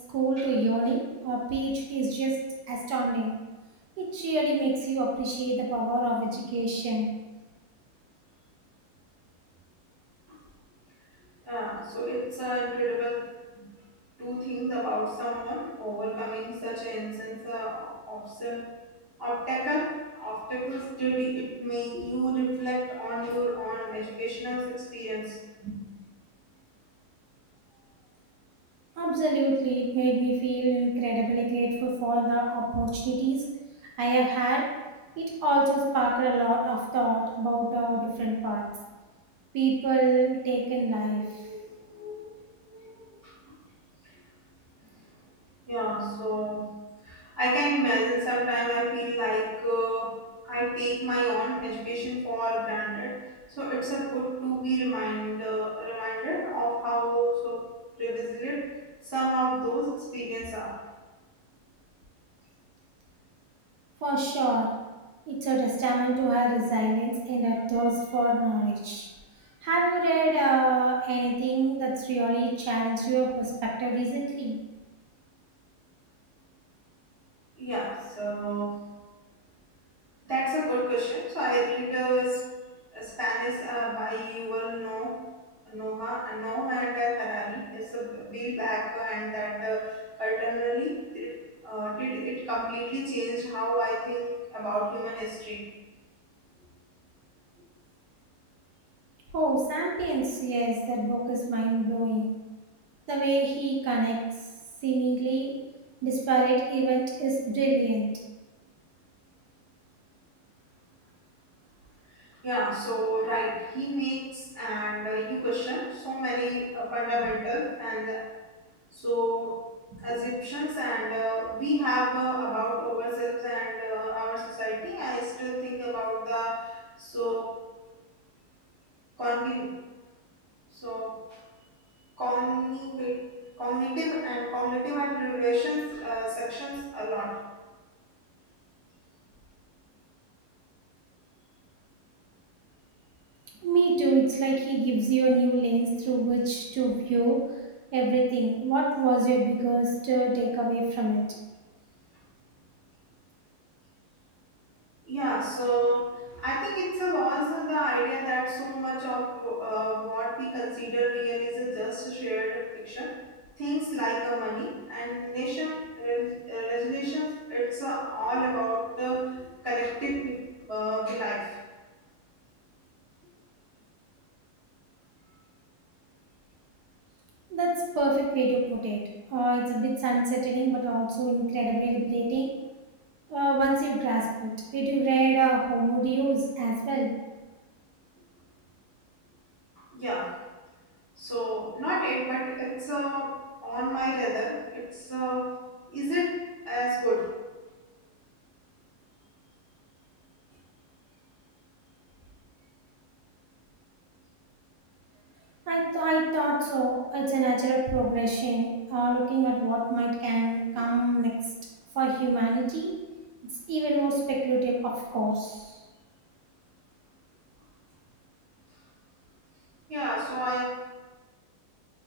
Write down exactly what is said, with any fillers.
school to uni, a PhD is just astounding. It really makes you appreciate the power of education. Yeah, so it's uh, incredible to think about someone overcoming such an instance uh, of some obstacle obstacles. Did it make you reflect on your own educational experience? Absolutely, it made me feel incredibly grateful for the opportunities I have had. It also sparked a lot of thought about uh, different paths people take in life. Yeah, so I can imagine sometimes I feel like uh, I take my own education for granted. So it's a good to be remind, uh, reminded of how so privileged some of those experiences are. For sure, it's a testament to her resilience and her thirst for knowledge. Have you read uh, anything that's really challenged your perspective recently? Yeah, so that's a good question. So I read uh, S- Spanish uh, by Yuval no, Noah, Noah and uh, Harari. It's a way back and that uh, certainly did, uh, did it completely change how I think about human history. Oh, Sapiens, yes, that book is mind blowing. The way he connects seemingly disparate events is brilliant. Yeah, so right, he makes and uh, you question so many uh, fundamental and uh, so assumptions and uh, we have uh, about ourselves and uh, our society. I still think about the so conven so cognitive cognitive and cognitive and relations uh, sections a lot. Me too, it's like he gives you a new lens through which to view everything. What was your biggest uh, takeaway from it? Yeah, so I think it's a was the idea that so much of uh, what we consider real is a just shared fiction. Things like uh, money and nation rel- uh, resolutions, it's uh, all about the collective be- uh, belief. That's perfect way to put it. Uh, it's a bit unsettling but also incredibly liberating uh, once you grasp it. Did you read uh, Homo Deus as well? Yeah, so not it, but it's uh, on my radar. It's uh, is it as good? I, th- I thought so. It's a natural progression, uh, looking at what might can come next for humanity. It's even more speculative, of course. Yeah, so I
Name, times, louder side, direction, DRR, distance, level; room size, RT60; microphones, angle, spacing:
voice 1, 0.1-2.4 2.7-3.3 4.0-7.1 25.6-25.9 29.0-33.4 34.0-34.7 35.2-38.7 39.5-41.2 64.0-64.7 65.3-69.1 69.6-74.6 99.3-102.4 103.1-104.2 104.8-105.5 106.0-108.1 119.9-120.0 143.6-147.4 147.9-151.2 177.5-179.0 179.3-182.5 183.3-187.1 205.7-211.3 211.9-212.9 213.7-215.8, right 2 dB, 70° right, -2 dB, 1.0 m, -26 dB
voice 2, 11.5-13.3 13.5-13.7 14.2-18.6 19.2-25.4 41.2-42.3 42.7-43.3 45.7-46.7 47.0-50.2 50.4-53.2 53.5-57.6 58.0-58.6 59.0-60.8 67.8-67.9 77.6-78.8 80.2-82.4 82.9-85.2 85.6-91.3 91.6-95.6 112.2-118.2 118.9-119.6 120.0-127.5 129.2-129.7 130.7-131.4 132.2-133.2 133.6-137.4 155.1-163.1 163.6-171.6 189.9-190.3 191.2-195.5 195.9-196.3 196.6-197.3 219.9-220.6, right 1 dB, 50° right, -9 dB, 0.7 m, -30 dB
4.1 x 3.2 x 2.3 m, 1.2 s
omnidirectional pair, 2.3 m